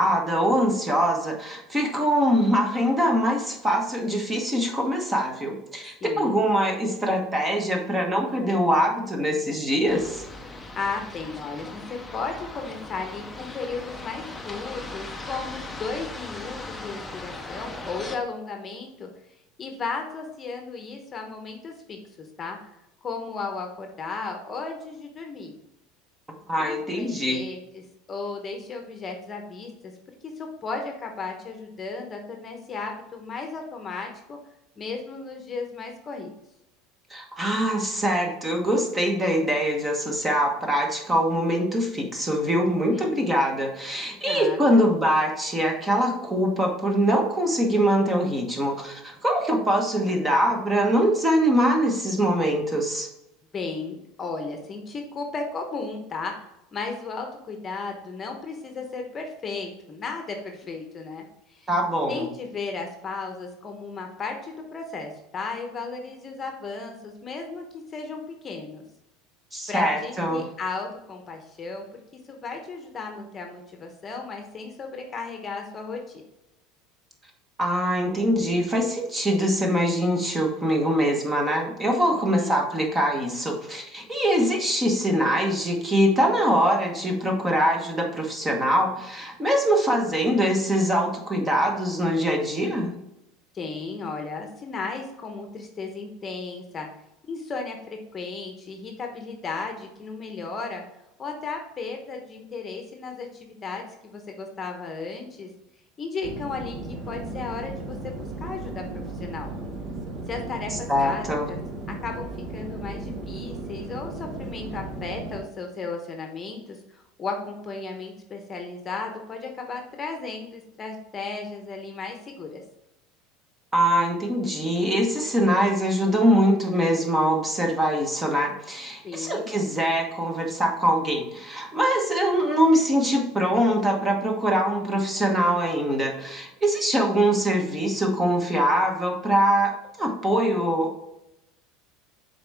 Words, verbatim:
ou ansiosa, ficou ainda mais fácil difícil de começar, viu. Tem Sim. alguma estratégia para não perder o hábito nesses dias? Ah, tem, olha, você pode começar ali com períodos mais curtos, como dois minutos de respiração ou de alongamento, e vá associando isso a momentos fixos, tá? Como ao acordar ou antes de dormir. Ah, Use entendi. lembretes ou deixe objetos à vista, porque isso pode acabar te ajudando a tornar esse hábito mais automático, mesmo nos dias mais corridos. Ah, certo. Eu gostei da ideia de associar a prática ao momento fixo, viu? Muito obrigada. E Nada. quando bate aquela culpa por não conseguir manter o ritmo, como que eu posso lidar para não desanimar nesses momentos? Bem, olha, sentir culpa é comum, tá? Mas o autocuidado não precisa ser perfeito, nada é perfeito, né? Tá bom. Tente ver as pausas como uma parte do processo, tá? E valorize os avanços, mesmo que sejam pequenos. Pratique Certo. autocompaixão, porque isso vai te ajudar a manter a motivação, mas sem sobrecarregar a sua rotina. Ah, entendi. Faz sentido ser mais gentil comigo mesma, né? Eu vou começar a aplicar isso. E existe sinais de que tá na hora de procurar ajuda profissional, mesmo fazendo esses autocuidados no dia a dia? Tem, olha, sinais como tristeza intensa, insônia frequente, irritabilidade que não melhora, ou até a perda de interesse nas atividades que você gostava antes, indicam ali que pode ser a hora de você buscar ajuda profissional. Se as tarefas básicas Certo. acabam ficando mais difíceis ou o sofrimento afeta os seus relacionamentos, o acompanhamento especializado pode acabar trazendo estratégias ali mais seguras. Ah, entendi. Esses sinais ajudam muito mesmo a observar isso, né? E se eu Sim. quiser conversar com alguém, mas eu não me senti pronta para procurar um profissional ainda, existe algum serviço confiável para apoio?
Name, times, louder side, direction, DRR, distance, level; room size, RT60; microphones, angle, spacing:
voice 1, 0.0-10.2 26.5-27.4 37.1-53.1 61.7-62.2 69.5-70.5 77.6-92.9 110.9-111.5 123.7-141.0, equal, 15° right, 1 dB, 1.2 m, -23 dB
voice 2, 6.0-6.4 10.7-19.1 19.6-22.6 23.0-25.6 26.6-29.9 30.2-34.4 34.8-36.3 42.9-43.3 44.2-44.8 53.5-56.3 56.7-61.7 62.1-67.6 67.9-68.8 69.7-71.8 72.3-76.2 82.1-82.5 93.5-96.9 97.3-100.8 101.2-105.5 106.0-108.7 109.2-109.5 110.3-111.6 111.9-122.6 129.0-129.5, left 4 dB, 25° left, 3 dB, 1.0 m, -35 dB
sound 1, 9.9-18.2, left 2 dB, 10° left, 0.7 m, -38 dB
sound 2, 106.2-115.4, right 2 dB, 35° right, 1.2 m, -35 dB
6.8 x 4.2 x 3.5 m, 0.87 s
supercardioid pair, 125°, 0 cm